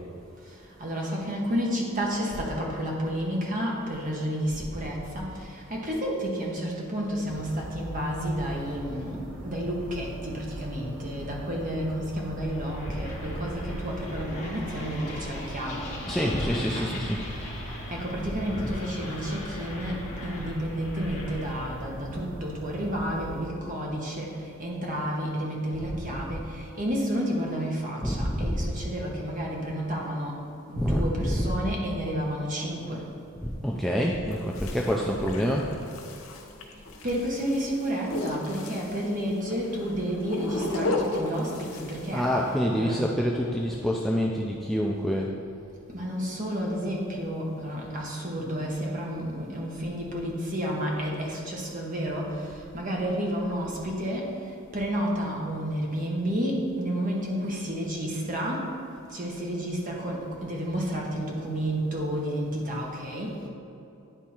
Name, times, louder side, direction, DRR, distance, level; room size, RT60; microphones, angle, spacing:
voice 1, 0.8-15.9 16.2-16.9 17.4-17.5 17.9-30.3 30.7-33.1 36.7-42.3 42.7-43.0 45.9-54.4 54.7-58.7 59.1-63.5, equal, 40° right, -2 dB, 1.2 m, -31 dB
sound 1, 7.3-23.5, right 1 dB, 80° right, 0.7 m, -42 dB
sound 2, 12.4-21.8, left 1 dB, 35° left, 1.3 m, -39 dB
voice 2, 16.1-17.2 18.6-18.7 26.1-26.4 28.0-28.9 30.8-31.5 33.4-35.7 42.1-45.3, equal, ahead, -3 dB, 0.3 m, -27 dB
sound 3, 34.3-42.6, left 2 dB, 75° left, 0.8 m, -35 dB
10.0 x 3.6 x 4.3 m, 2.8 s
head